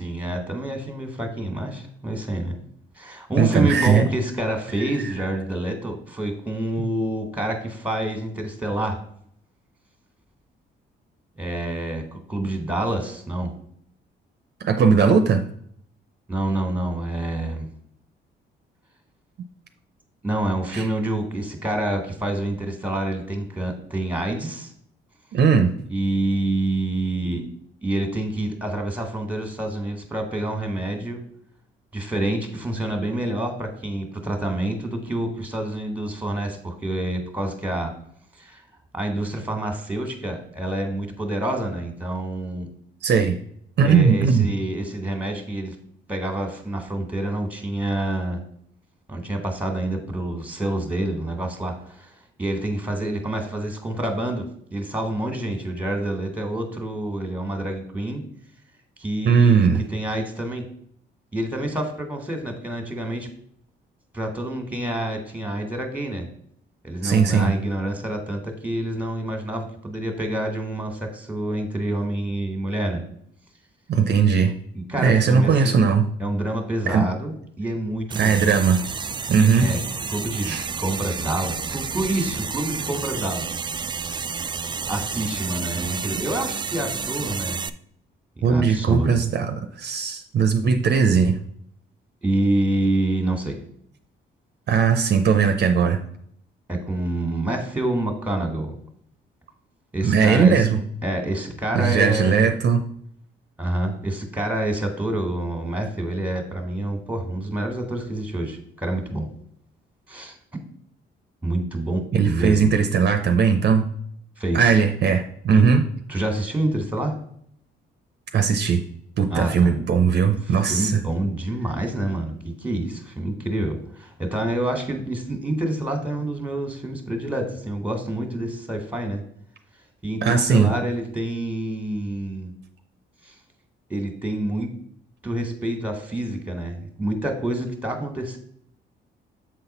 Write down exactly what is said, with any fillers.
Sim, é, também achei meio fraquinho, mas, mas isso aí, né? Um Então, filme bom que esse cara fez, o Jared Leto, foi com o cara que faz Interestelar. É, Clube de Dallas? Não. a Clube da Luta? Não, não, não. É... Não, é um filme onde o- esse cara que faz o Interestelar, ele tem, can- tem AIDS Hum, e... e ele tem que atravessar a fronteira dos Estados Unidos para pegar um remédio diferente que funciona bem melhor para quem, para o tratamento do que o que os Estados Unidos fornece, porque por causa que a, a indústria farmacêutica, ela é muito poderosa, né? Então, sei. é, esse esse remédio que ele pegava na fronteira não tinha não tinha passado ainda para os selos dele, do negócio lá. E ele tem que fazer, ele começa a fazer esse contrabando e ele salva um monte de gente. O Jared Leto é outro, ele é uma drag queen que, que Hum, tem AIDS também. E ele também sofre preconceito, né? Porque antigamente, pra todo mundo quem é- tinha AIDS era gay, né? Eles sim, não, a sim. ignorância era tanta que eles não imaginavam que poderia pegar de um mau sexo entre homem e mulher, né? Entendi. E, cara, É, esse esse eu não filme, conheço, assim, não. é um drama É, pesado e é muito ah, é bom. drama. É Uhum. Clube de Compras Dallas. Por, por isso, Clube de Compras Dallas. Assiste, mano. É incrível. Eu acho que ator, né? E Clube de Compras ator. Dallas. dois mil e treze. E não sei. Ah, sim, tô vendo aqui agora. É com Matthew McConaughey. Esse É ele cara, esse, mesmo. é, esse cara Jared é. Leto. Aham, esse cara, esse ator, o Matthew, ele é, pra mim, é um, porra, um dos melhores atores que existe hoje. O cara é muito bom. Muito bom Ele fez mesmo. Interestelar também, então? Ah, ele Fez. é. Uhum. Tu já assistiu Interestelar? Assisti. Puta, Ah, filme bom, viu? filme Nossa. bom demais, né, mano? Que que é isso? Filme incrível. Eu, tá, eu acho que Interestelar tá em um dos meus filmes prediletos, assim. Eu gosto muito desse sci-fi, né? E Ah, Interestelar, sim. ele tem... Ele tem muito respeito à física, né? Muita coisa que tá acontecendo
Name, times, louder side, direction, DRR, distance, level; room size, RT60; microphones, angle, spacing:
voice 1, 0.0-2.5 3.0-9.0 11.4-13.5 16.3-17.7 20.2-24.7 25.9-27.4 27.8-31.2 31.9-37.9 38.4-38.6 38.9-42.7 43.8-45.7 46.1-48.4 49.1-52.1 52.4-58.2 59.0-60.7 61.3-63.3 64.1-66.2 66.8-73.0 74.7-75.8 76.2-78.4 79.6-79.8 80.1-83.5 84.8-87.6 88.4-89.2 92.2-93.6 96.7-98.8 99.9-100.7 101.0-102.5 103.6-109.3 110.1-110.6 111.4-112.7 114.4-114.7 115.5-115.7 116.1-117.2 119.3-119.7 120.5-129.2 130.0-132.5 133.2-133.3 133.9-134.7 135.2-138.4, right 1 dB, 5° right, 5 dB, 1.6 m, -27 dB
voice 2, 3.4-4.1 14.6-15.4 20.7-20.8 25.3-25.7 27.2-27.4 43.0-43.4 43.8-44.5 59.2-59.8 67.0-67.5 73.9-74.5 75.0-76.1 76.9-77.1 78.2-78.8 79.3-79.7 80.4-80.6 88.4-91.4 94.7-96.0 100.0-100.8 101.7-102.8 112.1-113.9 114.5-115.8 118.3-118.8 119.2-121.0 130.2-130.7, right 6 dB, 55° right, 6 dB, 0.7 m, -18 dB
sound 1, 78.1-87.7, right 5 dB, 25° right, 0.3 m, -30 dB
7.4 x 4.1 x 4.2 m, 0.67 s
cardioid pair, 90°, 20 cm